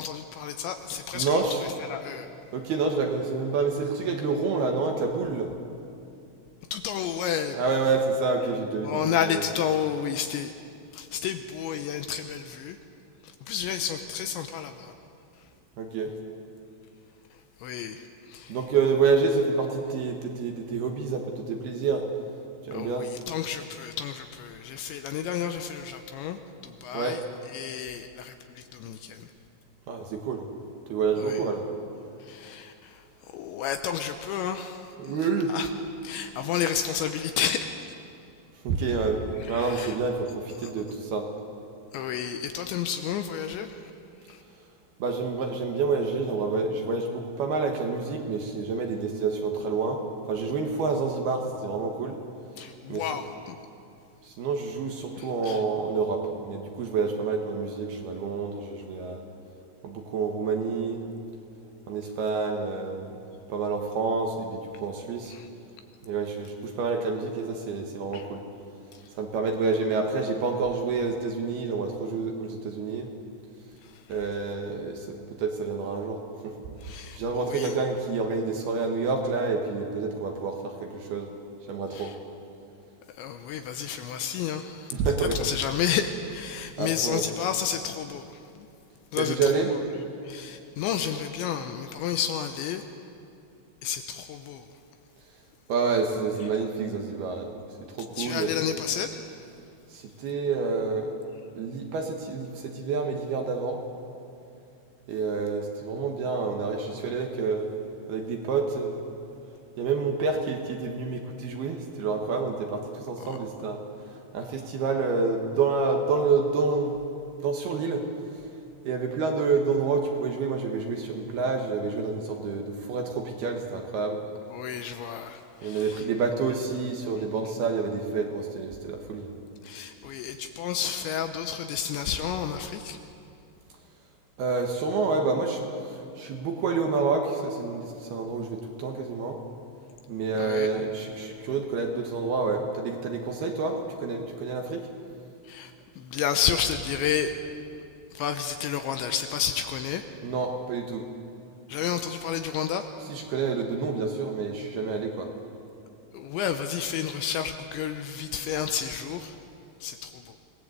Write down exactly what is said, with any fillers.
entendu parler de ça, c'est presque non, je préfère à eux. Ok, non, je la connaissais même pas, mais c'est le truc avec le rond là, non, avec la boule. Tout en haut, ouais. Ah ouais, ouais, c'est ça, ok, j'ai déjà. On est allé tout en haut, oui, c'était c'était beau, il y a une très belle vue. En plus, les gens, ils sont très sympas là-bas. Ok. Oui. Donc, euh, voyager, ça fait partie de tes, de tes, de tes hobbies, un peu de tes plaisirs. Oh, bien. Oui, tant que je peux, tant que je peux. J'ai fait, l'année dernière, j'ai fait le Japon, Dubaï ouais. et la République dominicaine. Ah, c'est cool. Tu voyages oui. beaucoup, alors. Ouais, tant que je peux, hein. Oui. Ah, avant les responsabilités. Ok, ouais. Ah, c'est bien, il faut profiter de tout ça. Oui, et toi, t'aimes souvent voyager? Bah, j'aime bien voyager, je voyage beaucoup, pas mal avec la musique, mais j'ai jamais des destinations très loin. Enfin, j'ai joué une fois à Zanzibar, c'était vraiment cool. Waouh! Sinon, je joue surtout en, en Europe. Mais du coup, je voyage pas mal avec la musique, je joue à Londres, je joue à, beaucoup en Roumanie, en Espagne, euh, pas mal en France, et puis du coup en Suisse. Et ouais, je, je bouge pas mal avec la musique et ça, c'est vraiment cool. Ça me permet de voyager, mais après, j'ai pas encore joué aux États-Unis, là, on va trop jouer aux États-Unis. Euh, peut-être ça viendra un jour. J'ai rencontré quelqu'un qui organise des soirées à New York là, et puis peut-être qu'on va pouvoir faire quelque chose. J'aimerais trop. Euh, oui, vas-y, fais-moi signe. Hein. Peut-être, on sait jamais. Ah, mais Zanzibar, ça c'est trop beau. Ça, c'est trop beau. Non, j'aimerais bien. Mes parents ils sont allés et c'est trop beau. Ouais, ouais, c'est magnifique Zanzibar. C'est trop cool. Tu es allé l'année passée? C'était euh, pas cet, cet hiver, mais l'hiver d'avant. Et euh, c'était vraiment bien. On a, je suis allé avec, euh, avec des potes. Il y a même mon père qui, qui était venu m'écouter jouer. C'était genre incroyable. On était partis tous ensemble. C'était un, un festival euh, dans la, dans le, dans, dans, sur l'île. Et il y avait plein d'endroits où tu pouvais jouer. Moi, j'avais joué sur une plage. J'avais joué dans une sorte de, de forêt tropicale. C'était incroyable. Oui, je vois. Et on avait pris des bateaux aussi sur des bancs de sable. Il y avait des fêtes. Bon, c'était la folie. Oui, et tu penses faire d'autres destinations en Afrique? Euh, sûrement, ouais, bah moi je, je suis beaucoup allé au Maroc, ça c'est un endroit où je vais tout le temps quasiment. Mais euh, je, je suis curieux de connaître d'autres endroits, ouais. T'as des, t'as des conseils toi? Tu connais, tu connais l'Afrique? Bien sûr, je te dirais, va visiter le Rwanda, je sais pas si tu connais. Non, pas du tout. Jamais entendu parler du Rwanda? Si, je connais le nom bien sûr, mais je suis jamais allé quoi. Ouais, vas-y, fais une recherche Google, vite fait un de ces jours, c'est trop.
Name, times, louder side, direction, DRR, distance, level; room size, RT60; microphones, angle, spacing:
voice 1, 0.0-2.3 6.7-7.6 8.8-10.5 10.9-12.8 13.2-14.9 17.6-18.6 22.7-29.3 31.2-31.4 32.2-35.1 35.5-35.7 36.0-37.7 39.4-40.0 40.6-40.8 41.9-43.8 44.3-44.4 52.6-53.6 55.2-55.6 65.3-65.5 68.1-68.3 68.9-69.1 73.8-74.2 76.8-77.8 81.9-82.2 83.1-88.7 89.1-89.9 90.2-92.9 93.8-94.7 98.0-99.4 113.2-113.4 124.5-126.1 129.6-133.0 140.4-140.7 145.4-147.3 148.1-150.1 151.7-152.9 156.1-159.4 159.8-160.4, left 8 dB, 80° left, 7 dB, 2.8 m, -31 dB
voice 2, 1.1-1.6 2.5-5.5 7.5-9.5 15.8-16.1 18.5-22.0 22.7-23.0 26.9-27.2 29.9-30.5 30.9-31.6 35.0-35.5 38.6-39.2 39.5-41.3 45.0-50.0 50.3-52.2 52.9-53.0 54.2-59.2 59.8-61.0 61.9-63.2 63.5-65.3 66.0-68.4 69.2-73.1 74.1-76.2 76.4-76.5 77.1-81.3 81.7-82.1 84.9-85.4 86.8-87.2 89.1-89.7 95.7-97.5 97.9-98.5 99.9-101.1 101.5-103.8 105.1-107.7 108.1-109.0 109.8-113.8 114.3-116.9 117.4-118.0 118.9-124.2 125.6-129.3 134.4-139.4 140.1-144.9 150.2-151.0 153.1-155.3, right 4 dB, 65° right, 3 dB, 2.9 m, -28 dB
26.5 x 19.0 x 8.1 m, 2.6 s
omnidirectional pair, 5.8 m